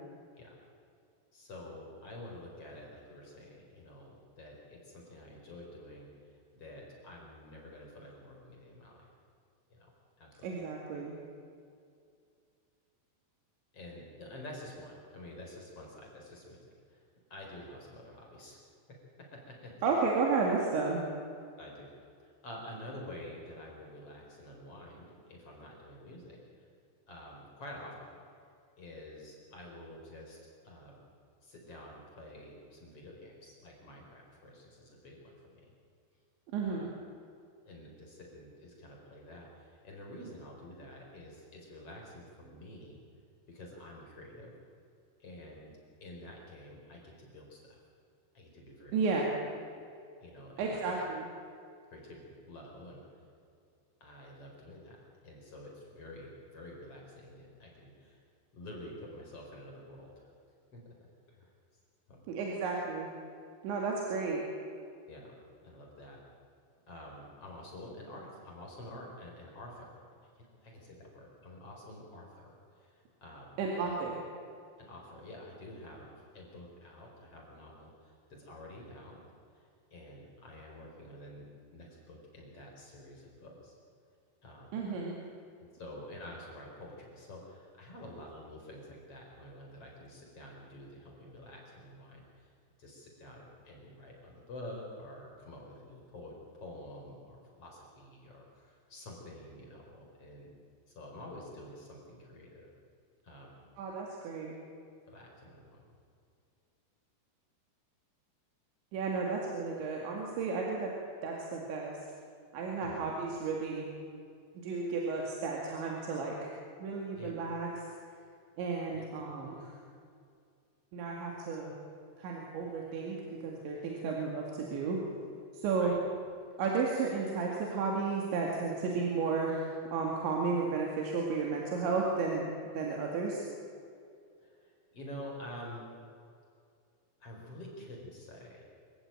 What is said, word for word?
Yeah. So I want to look at it like you were saying, you know, that it's something I enjoy doing that I'm never going to feel like I'm working a day in my life. You know, absolutely. And and that's just one. I mean, that's just one side. That's just music. I do have some other hobbies. Okay, go ahead. What's them? I do. Uh, another way that I will relax and unwind if I'm not doing music, um, quite often, is I will just um, sit down and play some video games. Like Minecraft, for instance, is a big one for me. Um, Mhm. and then just sit and just kind of play that. And the reason I'll do that is it's relaxing for me because I'm a creative. And in that game, I get to build stuff. I get to be very Yeah, creative, you know, and exactly. creativity level. And I love doing that. And so it's very, very relaxing. And I can literally put myself in another world. So, Exactly. No, that's great. yeah, I love that. Um, I'm also an art. I'm also an art an, an author. I can I can say that word. I'm also an author. Um, An and author. an author. Yeah, I do have a book out. I have a novel that's already out, and I am working on the n- next book in that series of books. Um, Mhm. so, and I also write poetry. So I have a lot of little things like that going on that I can sit down and do to help me relax and unwind. Just sit down and, and write another book or come up with a new po- poem or philosophy or something, you know. And so I'm always doing something creative, um, Oh, that's great. relax and unwind. Yeah, no, that's really good. Honestly, I think that that's the best. I think that Hmm. hobbies really do give us that time to like really Yeah. relax and Yeah. um not have to kind of overthink because they're things that we love to do. So, Right. are there certain types of hobbies that tend to be more um calming or beneficial for your mental health than than the others? You know, um, I really couldn't say.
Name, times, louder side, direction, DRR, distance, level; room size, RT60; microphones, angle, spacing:
voice 1, 1.3-9.1 9.7-9.9 10.2-10.3 13.7-16.6 16.9-17.0 17.3-18.6 19.3-19.8 21.6-21.9 22.2-26.7 27.1-28.2 28.8-30.4 30.6-31.0 31.4-35.7 36.6-36.9 37.7-43.0 43.5-44.5 45.2-45.7 46.0-47.8 48.3-49.3 50.2-51.0 51.9-53.2 54.0-55.0 55.2-58.2 58.5-60.3 60.7-60.8 61.3-61.5 62.1-62.2 65.1-65.3 65.6-66.2 66.9-70.0 70.4-73.5 73.8-73.9 74.8-79.2 79.6-81.4 81.7-83.7 84.4-84.8 85.7-92.5 92.8-100.5 100.9-102.7 103.2-103.6 105.1-105.8 112.8-113.1 117.1-117.3 118.9-119.1 125.6-126.0 134.4-135.9 137.2-138.7, left 1 dB, 35° left, -1 dB, 5.3 m, -49 dB
voice 2, 10.4-11.1 19.8-21.0 36.5-36.9 48.9-49.3 50.6-51.3 62.3-63.1 63.6-64.4 73.6-74.2 84.7-85.1 103.8-104.5 108.9-110.9 111.2-112.0 112.5-113.9 114.6-116.5 116.8-117.8 118.6-119.8 120.9-121.7 122.2-123.2 123.4-125.0 125.5-125.9 126.6-133.4, right 4 dB, 90° right, -1 dB, 4.6 m, -33 dB
26.5 x 15.0 x 9.1 m, 2.4 s
omnidirectional pair, 5.1 m